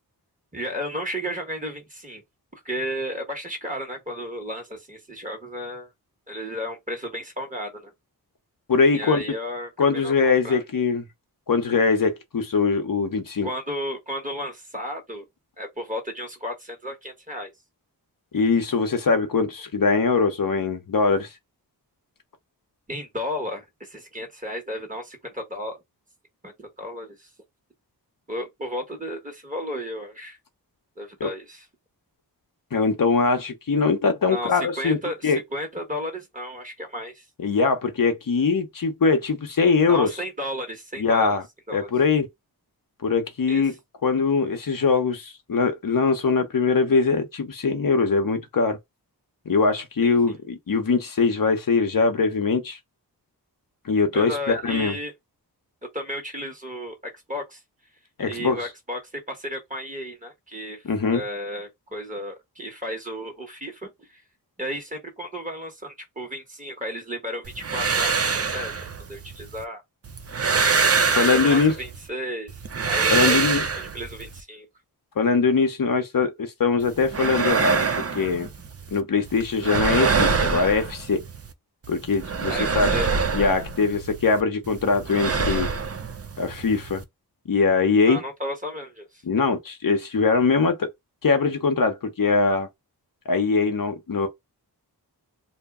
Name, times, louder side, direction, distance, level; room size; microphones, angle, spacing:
voice 1, 0.5-2.2 2.5-5.9 6.3-7.9 8.9-10.6 13.4-15.3 15.6-17.5 22.9-25.8 26.4-27.3 28.3-30.4 31.0-31.6 34.3-37.2 39.9-41.4 41.7-41.9 43.5-43.6 50.0-50.2 54.1-55.1 55.9-57.6 58.3-60.8 61.1-64.2 64.6-68.7 69.1-69.8 71.1-72.5 72.8-74.7 82.5-83.2 88.1-89.2, equal, 20° right, 1.5 m, -33 dB
voice 2, 8.7-9.2 9.8-11.0 11.5-13.5 18.3-21.3 31.2-31.3 32.7-35.4 37.4-40.1 41.0-41.4 41.7-42.3 43.0-43.7 44.0-48.8 49.5-52.8 53.8-55.0 58.2-58.7 60.8-61.2 71.1-71.7 73.1-73.6 75.2-77.9 78.1-78.5 78.9-81.2 81.9-83.0 83.3-85.7 86.4-87.0 87.5-88.2 89.3-90.9 91.2-92.7 93.3-94.3, left 4 dB, 55° left, 0.8 m, -22 dB
sound 1, 67.5-69.6 70.1-72.1 72.5-74.4 76.8-79.0 79.3-81.5 81.8-84.4 84.7-87.0, right 5 dB, 35° right, 0.6 m, -25 dB
2.7 x 2.1 x 3.6 m
cardioid pair, 55°, 39 cm